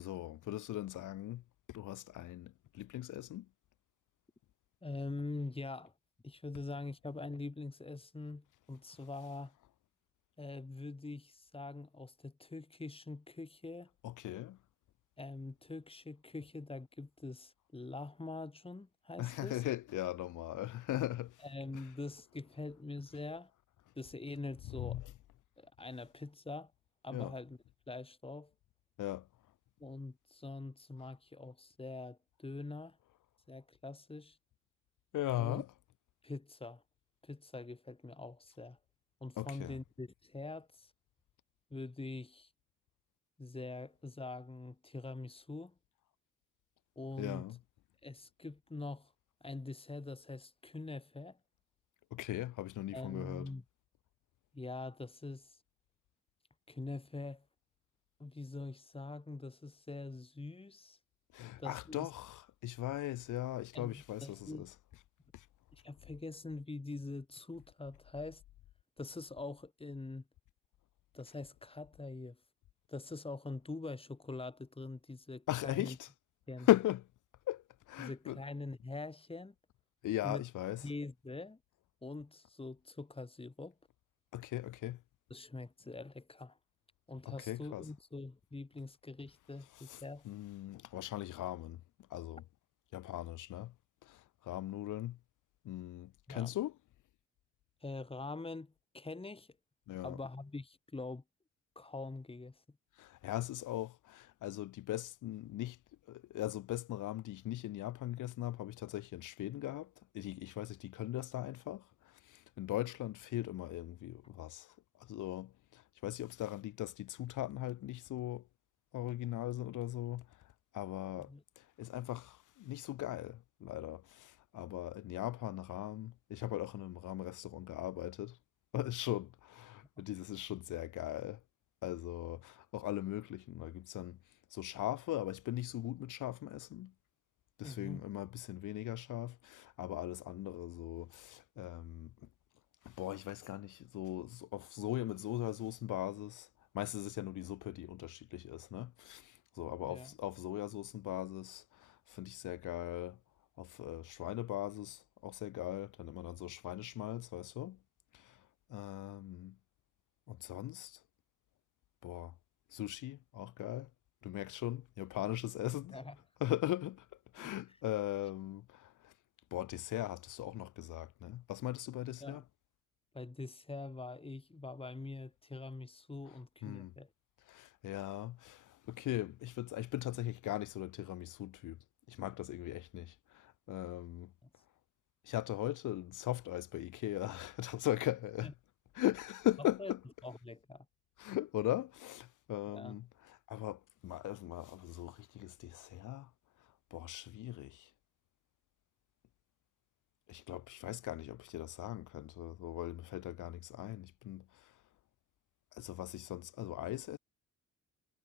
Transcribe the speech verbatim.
So, würdest du denn sagen, du hast ein Lieblingsessen? Ähm, ja, ich würde sagen, ich habe ein Lieblingsessen und zwar äh, würde ich sagen aus der türkischen Küche. Okay. Ähm, türkische Küche, da gibt es Lahmacun, heißt es. Ja, normal. Ähm, das gefällt mir sehr. Das ähnelt so einer Pizza, aber Ja, halt mit Fleisch drauf. ja. Und sonst mag ich auch sehr Döner, sehr klassisch. Und Ja. Pizza. Pizza gefällt mir auch sehr. Und von Okay. den Desserts würde ich sehr sagen Tiramisu. Ja. Und es gibt noch ein Dessert, das heißt Künefe. Okay, habe ich noch nie von gehört. Ähm, ja, das ist Künefe. Wie soll ich sagen? Das ist sehr süß. Das Ach ist, doch, ich weiß, ja, ich glaube, ich ähm, weiß, was das es ist, ist. ich habe vergessen, wie diese Zutat heißt. Das ist auch in, das heißt Kataif. Das ist auch in Dubai-Schokolade drin, diese Ach, kleinen echt? Härchen, diese kleinen Härchen Ja, mit ich weiß. Käse und so Zuckersirup. Okay, okay. Das schmeckt sehr lecker. Und Okay, hast du krass. irgend so Lieblingsgerichte, Desserts? Hm, wahrscheinlich Ramen. Also japanisch, ne? Ramennudeln. Hm, kennst Ja. du? Äh, Ramen kenne ich, Ja. aber habe ich, glaube kaum gegessen. Ja, es ist auch, also die besten nicht, äh, also besten Ramen, die ich nicht in Japan gegessen habe, habe ich tatsächlich in Schweden gehabt. Die, ich weiß nicht, die können das da einfach. In Deutschland fehlt immer irgendwie was. Also, ich weiß nicht, ob es daran liegt, dass die Zutaten halt nicht so original sind oder so, aber ist einfach nicht so geil, leider. Aber in Japan Ramen, ich habe halt auch in einem Ramen-Restaurant gearbeitet, ist schon, dieses ist schon sehr geil. Also auch alle möglichen. Da gibt es dann so scharfe, aber ich bin nicht so gut mit scharfem Essen. Deswegen Mhm. immer ein bisschen weniger scharf. Aber alles andere so, ähm, boah, ich weiß gar nicht, so, so auf Soja mit Sojasoßenbasis. Meistens ist es ja nur die Suppe, die unterschiedlich ist, ne? So, aber Ja. auf, auf Sojasoßenbasis finde ich sehr geil. Auf äh, Schweinebasis auch sehr geil. Dann nimmt man dann so Schweineschmalz, weißt du? Ähm, und sonst, boah, Sushi, auch geil. Du merkst schon, japanisches Essen. ähm, boah, Dessert hattest du auch noch gesagt, ne? Was meintest du bei Dessert? Ja. Bei Dessert war ich, war bei mir Tiramisu und Hm, Künefe. ja, okay. Ich würd, ich bin tatsächlich gar nicht so der Tiramisu-Typ. Ich mag das irgendwie echt nicht. Ähm, ich hatte heute ein Softeis bei Ikea. Das war geil. Hochzeit ist auch lecker. Oder? Ja. Ähm, aber mal, also mal aber so richtiges Dessert? Boah, schwierig. Ich glaube, ich weiß gar nicht, ob ich dir das sagen könnte, so, weil mir fällt da gar nichts ein. Ich bin, also was ich sonst, also Eis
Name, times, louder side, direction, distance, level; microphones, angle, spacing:
voice 1, 0.0-3.5 14.0-14.6 19.2-21.4 21.7-21.8 24.7-25.1 27.1-27.3 29.0-29.3 35.1-35.7 39.4-39.8 47.2-47.6 52.1-53.5 61.3-64.7 65.3-65.5 75.5-76.1 76.6-77.0 77.5-78.4 80.0-80.8 84.3-85.0 87.2-87.9 89.7-91.8 92.1-92.4 92.9-93.7 94.0-95.2 95.6-96.7 99.9-100.2 103.0-105.8 106.1-118.5 118.9-128.4 128.7-131.4 131.8-134.2 134.5-136.9 137.6-142.1 142.8-146.5 146.7-153.2 153.6-157.8 158.1-158.4 158.7-159.6 160.3-161.0 162.0-162.3 162.7-163.9 164.2-166.0 166.4-167.1 167.3-169.1 169.5-172.4 176.6-176.9 177.5-181.8 182.1-184.3 185.2-188.5 188.9-190.0 191.2-196.3 196.9-197.9 200.3-204.7 205.7-207.2, left 14 dB, 85° left, 6.7 m, -39 dB
voice 2, 4.8-5.9 6.2-9.5 10.4-13.9 15.2-19.6 21.4-23.5 24.0-25.0 25.6-26.7 27.0-27.6 27.9-28.5 29.8-33.0 33.5-34.4 35.4-35.6 36.2-36.8 37.2-38.8 39.2-40.9 41.7-42.5 43.4-45.7 47.0-47.4 48.0-49.1 49.4-51.4 52.9-53.6 54.5-55.6 56.7-57.4 58.2-61.0 61.6-62.1 63.7-64.7 65.7-68.4 69.0-70.2 71.1-72.4 72.9-76.0 76.5-76.7 78.0-79.5 80.2-80.4 80.8-81.6 82.0-83.7 85.3-86.6 87.1-90.3 96.3-96.5 97.8-99.5 100.0-101.2 101.8-102.6 121.2-121.4 137.6-138.0 149.9-150.1 165.9-166.2 167.4-167.5 172.2-172.4 173.1-177.1 184.4-184.5 188.4-188.5 189.8-189.9 190.2-190.9 192.7-193.0, left 3 dB, 20° left, 4.0 m, -44 dB
cardioid pair, 90°, 30 cm